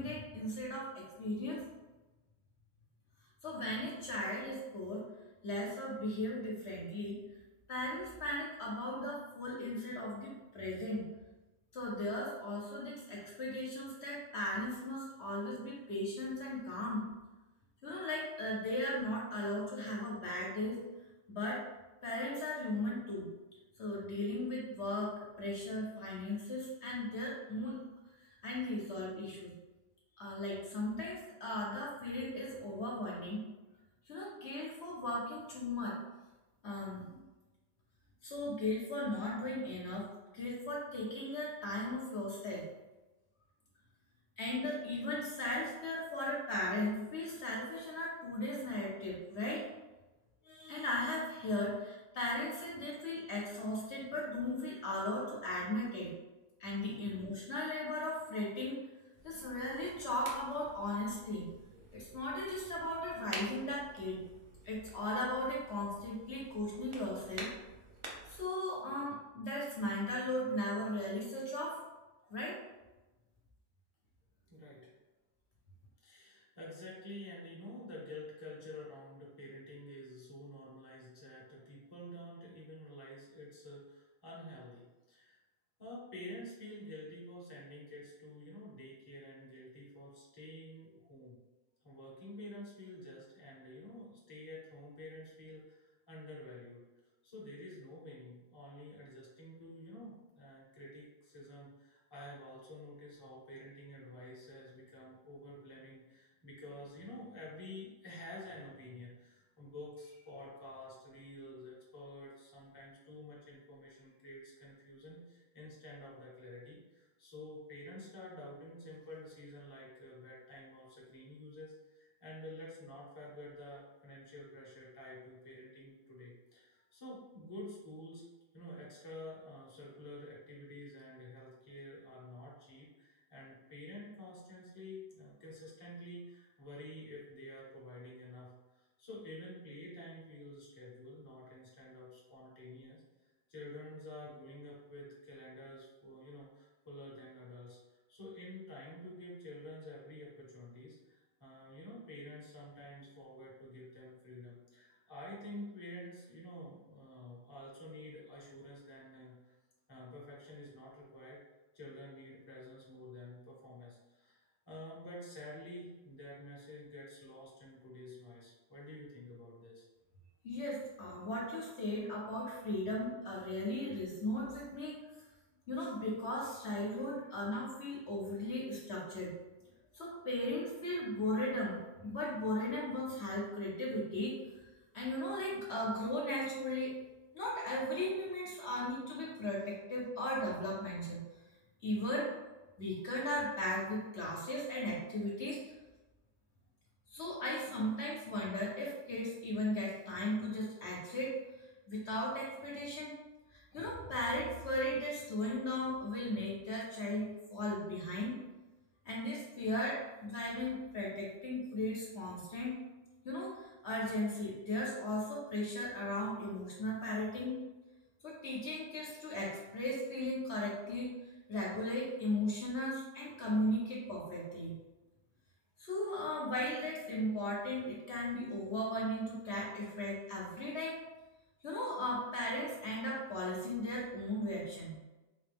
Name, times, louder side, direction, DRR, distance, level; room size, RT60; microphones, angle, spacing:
voice 1, 0.0-1.6 3.4-5.0 5.4-7.2 7.7-11.1 11.7-17.1 17.8-20.8 21.3-21.6 22.0-23.3 23.8-27.8 28.4-29.5 30.2-33.4 34.1-36.0 36.6-37.2 38.2-40.1 40.3-42.6 44.4-49.7 50.4-56.1 56.6-58.8 59.2-61.5 61.9-64.2 64.6-67.5 68.2-71.8 72.3-72.6 170.4-175.0 175.7-179.3 179.9-184.4 184.9-186.9 187.3-191.2 191.8-192.3 192.8-195.6 197.1-201.4 201.9-203.2 203.5-208.4 209.0-212.8 213.2-217.6 218.2-221.2 221.5-224.7 225.8-231.0 231.6-235.0, left 1 dB, 60° left, -4 dB, 1.0 m, -37 dB
sound 1, 59.1-68.4, right 1 dB, 45° right, 0.4 m, -50 dB
voice 2, 74.5-74.9 76.0-85.4 85.8-91.4 91.8-96.8 97.2-128.2 128.5-143.0 143.5-147.8 148.1-159.5 159.9-161.4 161.7-169.8, left 1 dB, 20° left, -5 dB, 0.8 m, -50 dB
4.0 x 2.2 x 3.4 m, 1.1 s
omnidirectional pair, 1.4 m